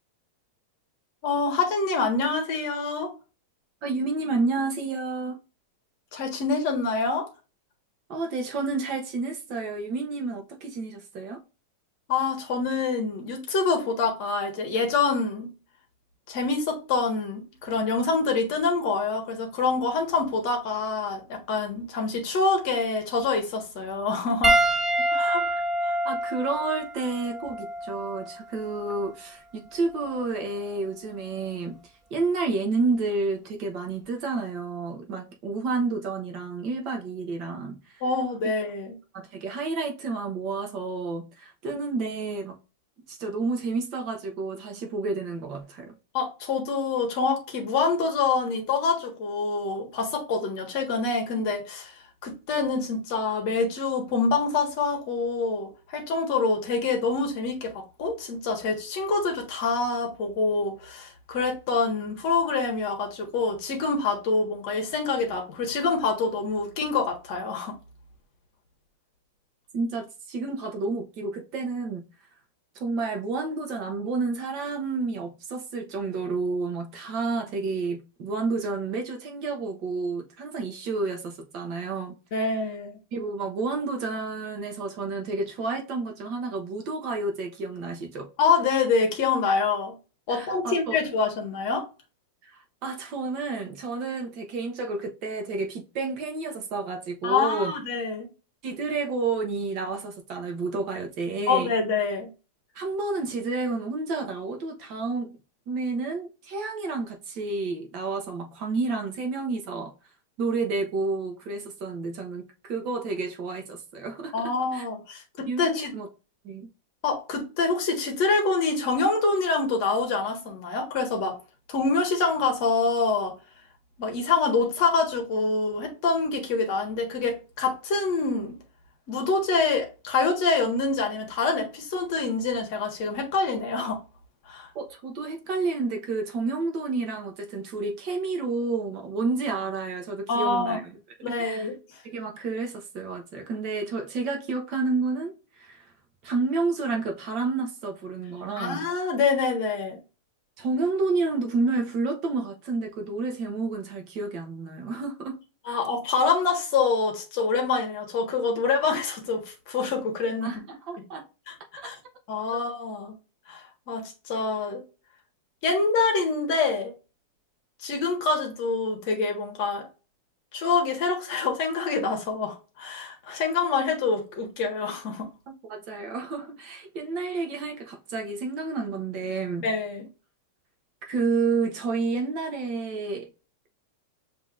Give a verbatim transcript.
어, 하진님 안녕하세요. 어, 유미님 안녕하세요. 잘 지내셨나요? 어, 네, 저는 잘 지냈어요. 유미님은 어떻게 지내셨어요? 아, 저는 유튜브 보다가 이제 예전 재밌었던 그런 영상들이 뜨는 거예요. 그래서 그런 거 한참 보다가 약간 잠시 추억에 젖어 있었어요. 아, 그럴 때 꼭 있죠. 저 그 유튜브에 요즘에 옛날 예능들 되게 많이 뜨잖아요. 막 무한도전이랑 일 박 이 일이랑 어, 네. 되게 하이라이트만 모아서 뜨는데 막 진짜 너무 재밌어가지고 다시 보게 되는 것 같아요. 아, 저도 정확히 무한도전이 떠가지고 봤었거든요, 최근에. 근데 그때는 진짜 매주 본방사수하고 할 정도로 되게 너무 재밌게 봤고, 진짜 제 친구들도 다 보고 그랬던 프로그램이어가지고, 지금 봐도 뭔가 옛 생각이 나고, 그리고 지금 봐도 너무 웃긴 것 같아요. 진짜 지금 봐도 너무 웃기고 그때는 정말 무한도전 안 보는 사람이 없었을 정도로 막 다 되게 무한도전 매주 챙겨보고 항상 이슈였었었잖아요. 네. 그리고 막 무한도전에서 저는 되게 좋아했던 것 중 하나가 무도가요제 기억나시죠? 아, 네네, 기억나요. 어떤 아, 팀을 저, 좋아하셨나요? 아, 저는, 저는 되게 개인적으로 그때 되게 빅뱅 팬이었었어가지고, 아, 네. 지드래곤이 나왔었었잖아요, 어, 무도가요제에. 네네. 한 번은 지드래곤 혼자 나오고 다음에는 태양이랑 같이 나와서 막 광희랑 세 명이서 노래 내고 그랬었었는데 저는 그거 되게 좋아했었어요. 아, 그때 유미님 지, 뭐 네. 어, 그때 혹시 지드래곤이 정형돈이랑도 나오지 않았었나요? 그래서 막 동묘시장 가서 막 이상한 옷 사가지고 했던 게 기억이 나는데 그게 같은 무도제, 가요제였는지 아니면 다른 에피소드인지는 제가 지금 헷갈리네요. 어, 저도 헷갈리는데 그 정형돈이랑 어쨌든 둘이 케미로 막 뭔지 알아요. 저도 아, 기억나요. 네. 되게 막 그랬었어요. 맞아요. 근데 저 제가 기억하는 거는 박명수랑 그 바람났어 부르는 거랑 아, 네네네. 정형돈이랑도 분명히 불렀던 것 같은데 그 노래 제목은 잘 기억이 안 나요. 아, 어, 바람났어. 진짜 오랜만이네요. 저 그거 노래방에서도 부르고 그랬는데. 아, 아, 진짜 옛날인데 지금까지도 되게 뭔가 추억이 새록새록 생각이 나서 생각만 해도 웃- 웃겨요. 맞아요. 옛날 얘기하니까 갑자기 생각난 건데, 네. 그, 저희 옛날에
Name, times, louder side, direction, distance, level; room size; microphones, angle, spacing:
voice 1, 1.2-3.1 6.1-7.3 12.1-15.5 16.3-24.6 25.1-25.4 25.8-25.9 38.0-38.9 46.1-51.9 52.2-67.8 82.3-83.0 88.4-89.9 90.3-91.8 97.2-98.3 101.5-102.3 114.3-115.9 117.0-121.4 121.7-123.3 124.0-128.5 129.1-134.0 134.5-134.7 140.3-140.8 141.2-141.7 148.6-150.0 155.6-160.5 161.5-161.6 161.8-161.9 162.3-163.1 163.5-164.8 165.6-166.9 167.8-169.9 170.5-175.3 179.6-180.1, left 4 dB, 40° left, 1.4 m, -26 dB
voice 2, 3.8-5.4 8.1-11.4 26.0-31.8 32.1-37.8 39.1-42.6 43.1-45.9 69.7-72.0 72.8-82.1 83.1-88.3 90.3-91.0 92.4-92.5 92.8-97.7 98.6-101.7 102.7-105.4 105.7-109.9 110.4-114.8 115.5-116.1 116.4-116.7 134.7-140.9 141.3-141.7 142.0-145.8 146.2-148.8 150.6-155.4 155.7-155.8 160.4-161.2 161.8-161.9 175.7-179.7 181.1-183.3, right 3 dB, 30° right, 0.9 m, -30 dB
Piano, 24.4-29.1 30.0-30.2 32.2-32.3, right 1 dB, 10° right, 0.4 m, -26 dB
7.5 x 2.8 x 2.5 m
supercardioid pair, 175°, 0 cm